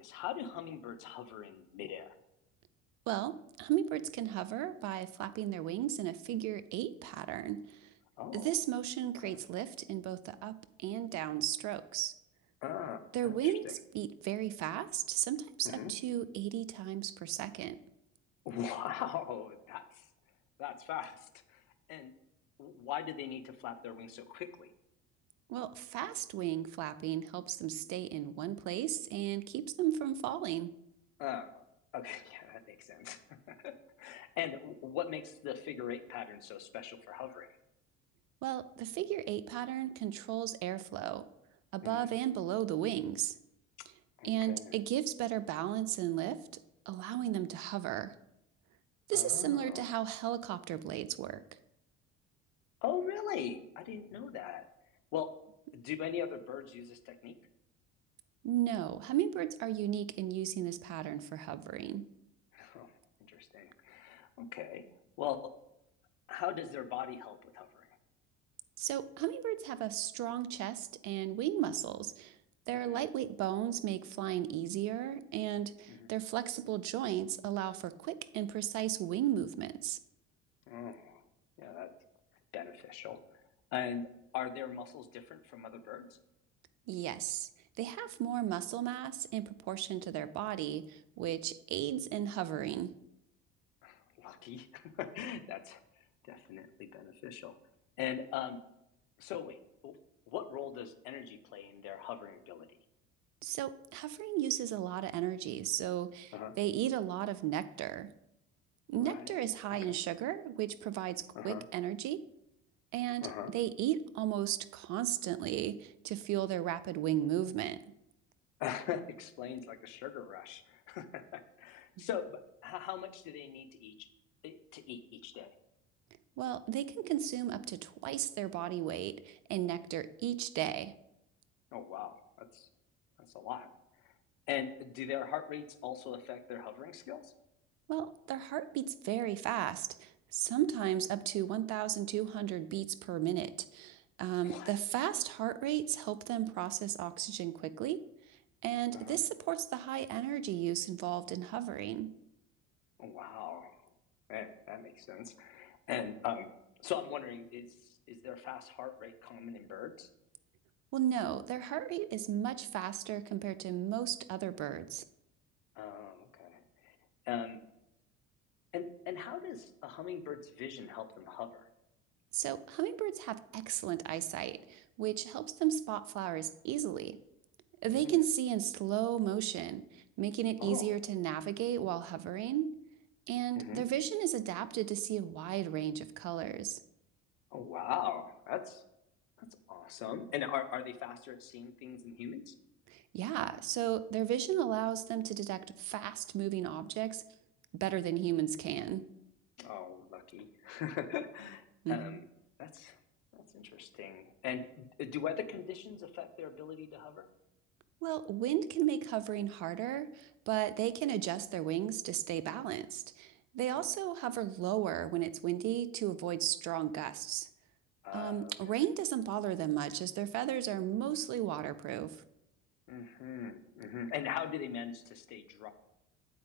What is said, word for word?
How do hummingbirds hover in midair? Well, hummingbirds can hover by flapping their wings in a figure eight pattern. Oh. This motion creates lift in both the up and down strokes. Ah, Their wings interesting. beat very fast, sometimes up Hmm. to eighty times per second. Wow, that's that's fast. And why do they need to flap their wings so quickly? Well, fast wing flapping helps them stay in one place and keeps them from falling. Oh, okay, yeah, that makes sense. And what makes the figure eight pattern so special for hovering? Well, the figure eight pattern controls airflow above Hmm. and below the wings, and Okay. it gives better balance and lift, allowing them to hover. This is similar to Oh. how helicopter blades work. Oh, really? I didn't know that. Well, do any other birds use this technique? No, hummingbirds are unique in using this pattern for hovering. Oh, interesting. Okay. Well, how does their body help with hovering? So, hummingbirds have a strong chest and wing muscles. Their Okay. lightweight bones make flying easier, and their Hmm. flexible joints allow for quick and precise wing movements. Oh, yeah, that's beneficial. And are their muscles different from other birds? Yes, they have more muscle mass in proportion to their body, which aids in hovering. Lucky. That's definitely beneficial. And um, so wait, what role does energy play in their hovering ability? So, hovering uses a lot of energy, so Uh-huh. they eat a lot of nectar. Nectar Right. is high in Okay. sugar, which provides quick Uh-huh. energy, and Uh-huh. they eat almost constantly to fuel their rapid wing movement. Explains like a sugar rush. So, but h- how much do they need to each to eat each day? Well, they can consume up to twice their body weight in nectar each day. Oh wow, that's that's a lot. And do their heart rates also affect their hovering skills? Well, their heart beats very fast, sometimes up to one thousand two hundred beats per minute. Um, the What? fast heart rates help them process oxygen quickly, and Uh-huh. this supports the high energy use involved in hovering. Wow, that, that makes sense. And um, so I'm wondering, is is their fast heart rate common in birds? Well, no, their heart rate is much faster compared to most other birds. Oh, okay. Um, and and how does a hummingbird's vision help them hover? So, hummingbirds have excellent eyesight, which helps them spot flowers easily. They can Hmm. see in slow motion, making it easier Oh. to navigate while hovering, and their Hmm. vision is adapted to see a wide range of colors. Oh, wow. That's that's awesome. And are, are they faster at seeing things than humans? Yeah, so their vision allows them to detect fast moving objects better than humans can. Oh, lucky. Mhm. um, that's that's interesting. And do weather conditions affect their ability to hover? Well, wind can make hovering harder, but they can adjust their wings to stay balanced. They also hover lower when it's windy to avoid strong gusts. Um, Uh, okay. Rain doesn't bother them much as their feathers are mostly waterproof. Hmm. Hmm. And how do they manage to stay dry?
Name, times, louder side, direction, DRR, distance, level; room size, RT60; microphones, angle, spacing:
voice 1, 0.0-2.1 8.2-8.5 9.2-9.4 12.6-13.7 15.6-15.9 18.4-20.0 20.6-21.6 21.9-22.1 22.6-24.7 31.2-31.6 31.9-33.7 34.0-37.5 41.8-42.1 44.2-44.7 49.1-49.8 52.8-54.6 55.1-55.3 55.7-57.3 62.5-62.9 63.2-64.8 65.2-65.4 66.3-67.9 72.7-73.0 75.9-76.1 80.7-81.2 81.6-81.9 82.5-83.2 83.7-84.1 84.3-86.1 93.8-95.8 96.2-97.5 98.0-98.6 99.2-99.9 100.3-102.7 106.3-106.5 109.0-110.0 111.3-111.6 113.2-113.5 118.6-124.1 124.4-125.5 131.7-132.7 133.3-133.7 134.0-134.1 134.5-137.3 144.4-144.7 148.9-149.2 153.0-153.8 154.3-156.5 156.8-157.7 158.1-160.1 165.8-167.0 167.3-167.6 168.7-171.6 177.9-178.2 180.6-180.9 183.6-183.9 187.5-188.8 189.4-192.5 199.6-202.2 202.6-203.0 203.3-207.3 218.0-218.5 222.9-225.7, left 10 dB, 65° left, 9 dB, 0.8 m, -41 dB
voice 2, 3.1-7.9 8.3-12.2 13.1-17.8 25.5-30.7 38.4-41.2 41.7-43.3 44.2-46.4 46.9-48.1 49.1-51.4 58.4-62.0 68.8-72.4 72.7-80.0 86.9-87.5 87.8-92.9 103.4-108.1 108.9-112.2 112.9-117.8 122.0-122.1 126.4-131.0 137.9-148.0 148.6-152.1 160.9-165.0 172.3-177.2 177.8-182.7 183.3-186.8 192.9-197.2 197.8-199.0 201.8-202.2 208.0-217.5 218.1-222.2, right 13 dB, 55° right, 14 dB, 0.6 m, -35 dB
8.5 x 4.3 x 5.2 m, 0.82 s
hypercardioid pair, 65°, 34 cm